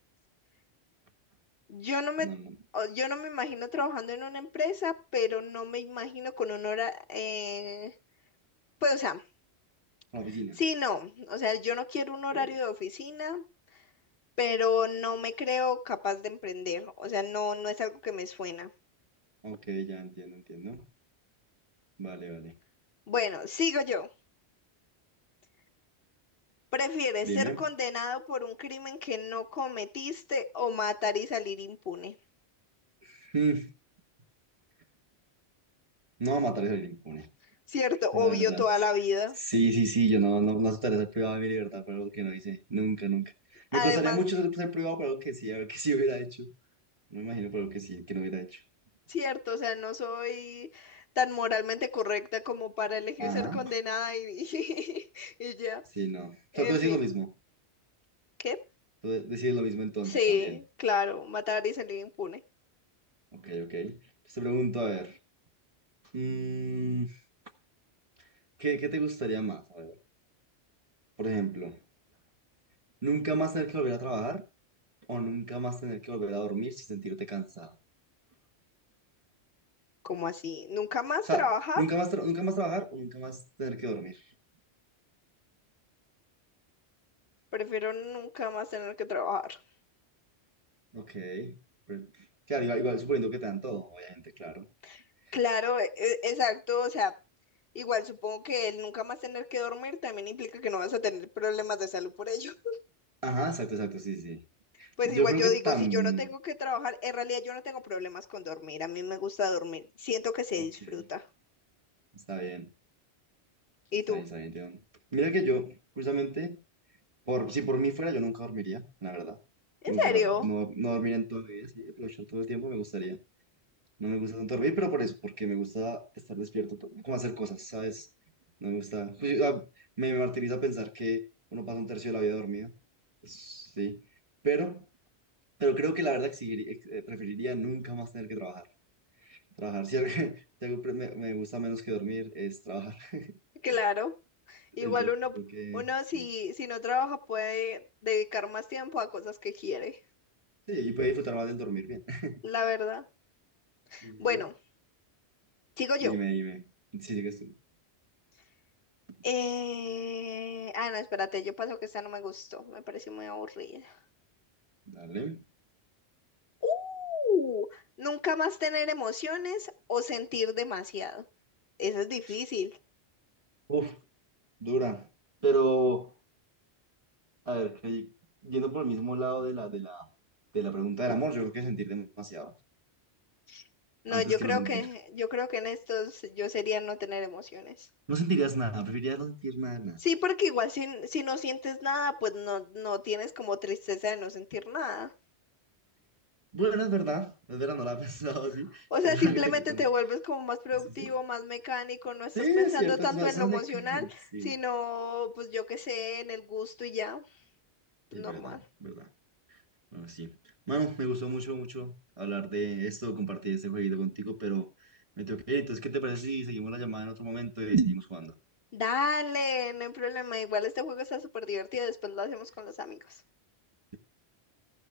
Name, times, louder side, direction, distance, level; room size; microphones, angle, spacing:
voice 1, 1.7-2.3 2.7-7.9 8.8-9.2 10.6-13.4 14.4-18.7 23.1-24.1 26.7-32.1 37.7-39.4 43.7-44.2 49.1-55.8 56.5-57.0 58.4-58.6 60.1-62.4 80.0-81.8 87.5-89.6 94.8-95.0 95.3-97.1 97.7-102.8 105.0-111.2 113.9-114.2 119.8-120.5 143.6-144.1 144.5-145.3 145.7-150.0 152.4-153.0 153.9-154.5 155.8-156.1 159.2-164.0 166.6-171.2 171.8-172.8 183.5-183.6 184.0-187.9 190.0-195.1 198.9-207.2 208.1-208.6 218.7-223.0, left 6 dB, 60° left, 1.0 m, -31 dB
voice 2, 2.2-2.5 10.1-10.6 12.3-12.5 19.4-20.8 22.0-22.5 27.3-27.6 33.0-33.7 36.2-37.3 38.1-38.6 39.5-46.5 47.1-48.6 53.2-53.7 56.0-57.3 59.0-60.6 63.3-64.0 64.3-65.2 66.1-67.2 68.6-69.9 71.2-71.8 73.0-74.4 75.1-77.7 81.3-81.5 81.8-84.2 90.9-91.6 91.9-92.1 92.5-94.6 103.2-104.4 104.8-106.3 110.9-111.0 112.1-112.7 114.1-114.8 115.1-116.6 117.3-119.4 119.9-123.2 124.0-128.1 128.6-129.6 130.0-131.2 131.5-132.7 133.2-134.0 134.4-134.8 135.6-138.6 139.3-143.3 144.8-145.1 145.3-145.8 146.1-146.2 150.7-152.4 154.0-154.4 156.0-156.6 156.9-157.5 164.9-165.4 173.7-174.0 174.6-175.1 175.4-176.1 177.5-178.1 178.4-180.1 180.5-182.5 184.1-184.9 188.1-190.0 196.5-199.8 201.0-201.1 202.3-204.5 208.1-209.1 209.9-210.3 210.7-214.7 215.2-218.3, right 2 dB, 30° right, 1.5 m, -31 dB
15.0 x 11.0 x 3.4 m
omnidirectional pair, 1.1 m